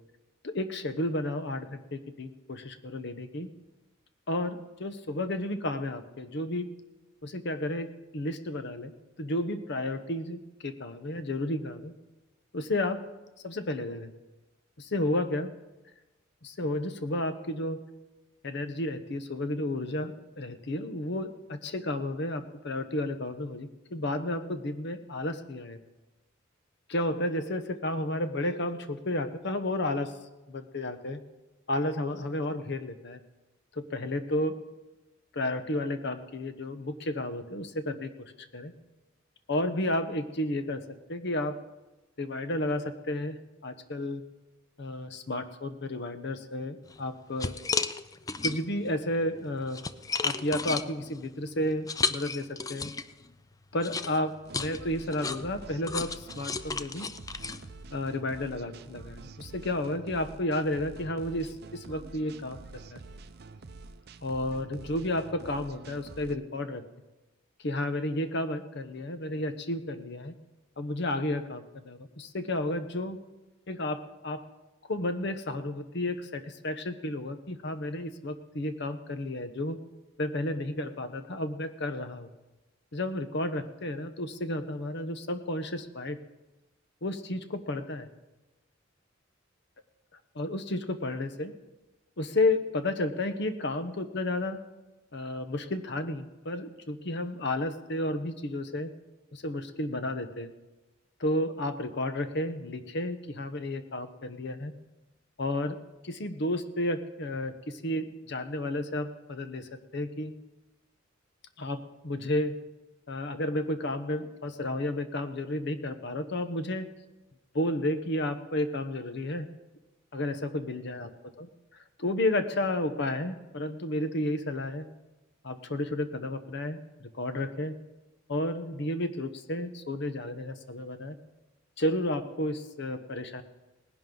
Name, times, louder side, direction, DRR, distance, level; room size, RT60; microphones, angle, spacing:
voice 1, 0.4-3.5 4.3-6.7 7.2-8.9 9.2-11.9 12.5-13.0 13.4-14.1 14.8-15.5 16.4-17.8 18.4-25.8 26.9-30.1 30.5-31.2 31.7-33.2 33.8-34.6 35.3-38.1 38.4-38.7 39.5-40.8 41.1-41.6 42.2-44.2 44.8-47.5 48.4-49.8 50.2-52.9 53.7-57.1 57.5-57.6 57.9-62.6 62.9-63.0 64.2-66.8 67.6-70.3 70.8-73.2 73.7-74.4 74.9-79.8 80.2-82.3 82.9-86.2 87.0-88.1 90.3-91.5 92.2-94.6 95.1-98.9 99.3-100.5 101.2-104.7 105.4-105.8 106.0-110.3 111.6-112.5 113.1-116.9 117.5-119.5 120.1-121.1 121.4-121.5 122.0-124.9 125.4-126.8 127.1-127.7 128.3-131.2 131.8-133.4, left 1 dB, 60° left, 10 dB, 0.9 m, -32 dB
sound 1, 46.9-47.0 47.4-48.9 49.4-53.2 53.8-58.2, left 4 dB, 15° left, 0.4 m, -33 dB
sound 2, 54.4-66.4, right 3 dB, 55° right, 0.6 m, -47 dB
19.0 x 10.5 x 3.8 m, 1.1 s
head